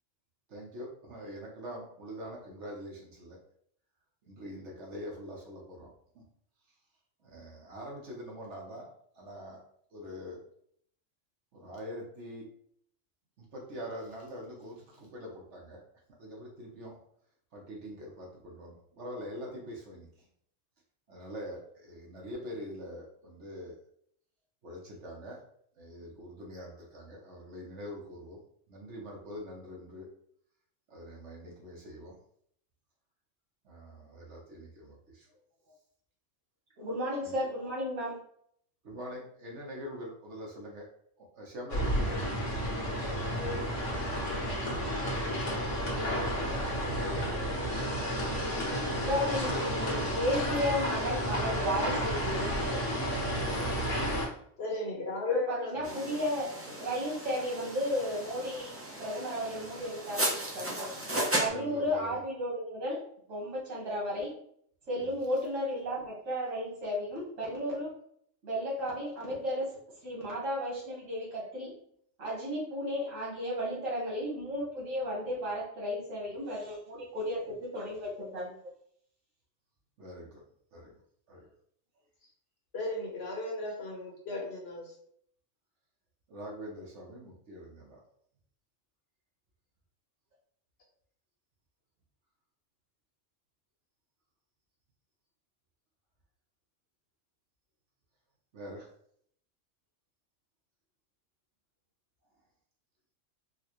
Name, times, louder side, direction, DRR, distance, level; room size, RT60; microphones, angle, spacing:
voice 1, 0.5-3.4 4.2-6.2 7.2-8.9 9.1-9.6 9.9-10.4 11.5-12.4 13.4-15.8 16.2-17.0 17.5-20.1 21.1-23.7 24.6-25.4 25.8-28.4 28.7-30.1 30.9-32.2 33.6-35.3 37.2-37.3 38.8-40.9 41.2-42.5 46.7-47.4 53.5-53.9 55.8-55.9 61.5-62.2 65.0-65.1 80.0-80.4 80.7-80.9 81.3-81.4 86.3-88.0 98.5-98.9, equal, 65° right, -1 dB, 1.3 m, -44 dB
voice 2, 36.8-38.2 49.1-52.8 55.3-56.5 56.8-60.9 61.3-63.0 63.3-64.3 64.9-67.9 68.4-69.7 70.0-71.8 72.2-78.6, equal, 90° right, -5 dB, 1.8 m, -34 dB
sound 1, 41.7-54.3, equal, 70° left, 1.3 m, -31 dB
voice 3, 54.6-56.2 56.7-56.8 82.7-84.9, left 2 dB, 55° left, 0 dB, 1.1 m, -35 dB
sound 2, 55.8-61.5, right 1 dB, 15° right, 0.5 m, -35 dB
4.5 x 2.2 x 3.0 m, 0.66 s
omnidirectional pair, 1.3 m